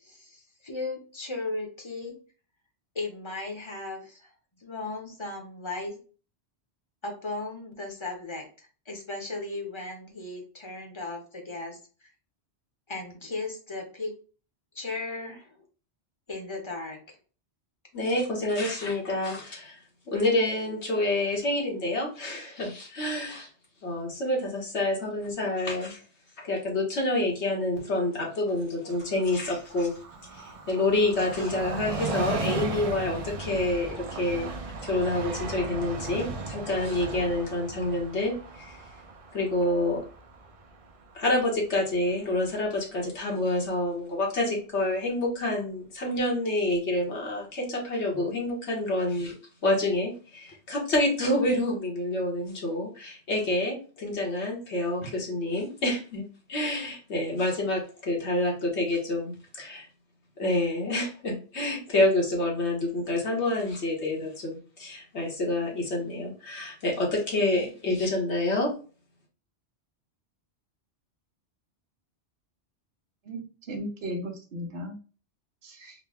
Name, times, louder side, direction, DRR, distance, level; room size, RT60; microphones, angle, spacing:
voice 1, 0.0-2.2 2.9-4.3 4.6-6.0 7.0-8.5 8.9-12.1 12.9-14.1 14.7-15.5 16.3-17.1, left 3 dB, 30° left, 2 dB, 0.9 m, -36 dB
voice 2, 17.9-19.8 20.1-23.5 23.8-26.0 26.4-30.0 30.3-34.5 34.8-38.8 39.3-40.0 41.1-49.3 49.6-59.9 60.4-68.7, left 1 dB, 75° left, -2 dB, 1.5 m, -28 dB
Train, 28.9-42.2 42.6-42.7, right 3 dB, 50° right, 0.4 m, -37 dB
voice 3, 73.3-75.0 75.6-75.9, equal, 65° right, 3 dB, 1.0 m, -36 dB
3.8 x 2.2 x 3.4 m, 0.37 s
omnidirectional pair, 1.2 m